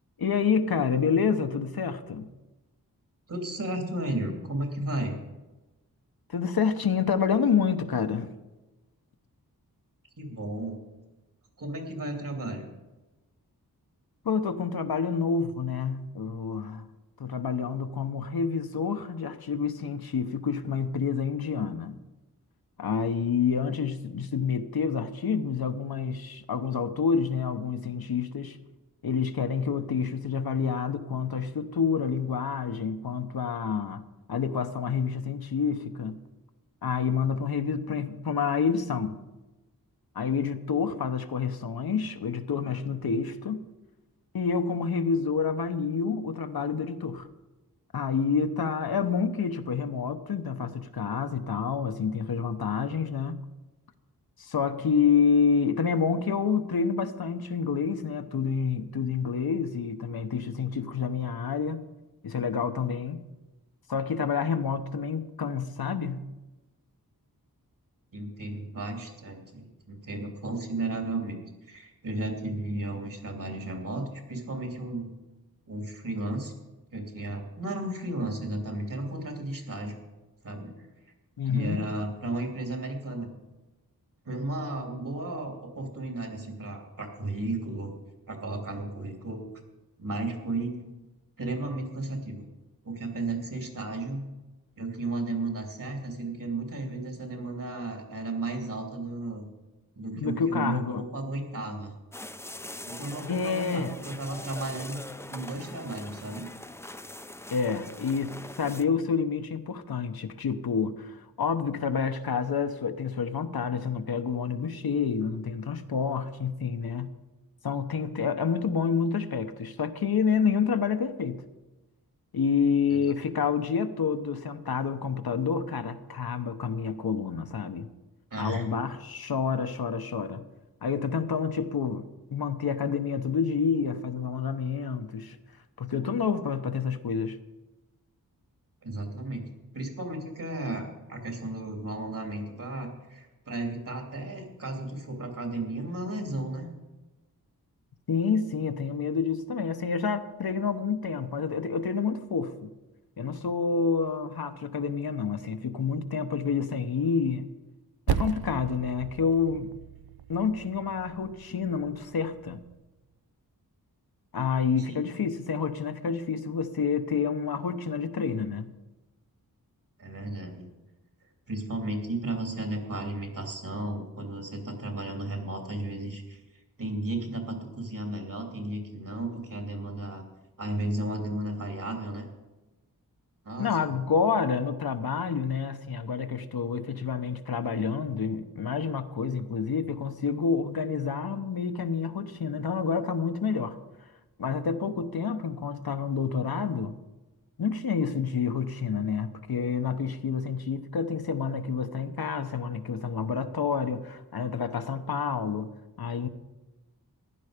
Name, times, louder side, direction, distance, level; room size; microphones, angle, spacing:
voice 1, 0.2-2.3 6.3-8.3 14.2-16.9 17.2-22.0 22.8-28.6 29.0-34.0 34.3-36.2 36.8-39.2 40.1-43.6 44.3-47.3 47.9-53.4 54.4-61.8 62.2-63.2 63.9-66.2 81.4-81.9 100.2-101.0 103.3-103.9 107.5-117.1 117.6-121.4 122.3-127.9 128.4-130.4 130.8-135.4 135.8-137.4 148.1-152.7 153.2-157.5 158.1-159.7 160.3-162.6 164.3-168.7 183.6-193.8 194.4-196.9 197.6-205.7 206.0-206.3, left 6 dB, 75° left, 1.0 m, -28 dB
voice 2, 3.3-5.2 10.2-10.8 11.6-12.7 68.1-71.4 71.7-75.1 75.7-76.5 76.9-80.0 80.4-80.9 81.5-83.3 84.2-87.9 88.3-89.4 90.0-90.7 91.4-92.5 92.8-94.2 94.8-99.5 100.0-101.9 102.9-106.5 122.9-123.1 128.3-128.7 138.8-139.4 139.7-146.7 164.9-165.0 170.0-170.7 171.5-176.4 176.8-180.2 180.6-182.2 183.4-183.9, right 2 dB, 60° right, 3.0 m, -34 dB
sound 1, 102.1-108.8, left 1 dB, 5° left, 0.5 m, -43 dB
Percussion, 158.1-162.9, right 8 dB, 85° right, 0.6 m, -36 dB
15.0 x 11.0 x 5.1 m
wide cardioid pair, 90°, 37 cm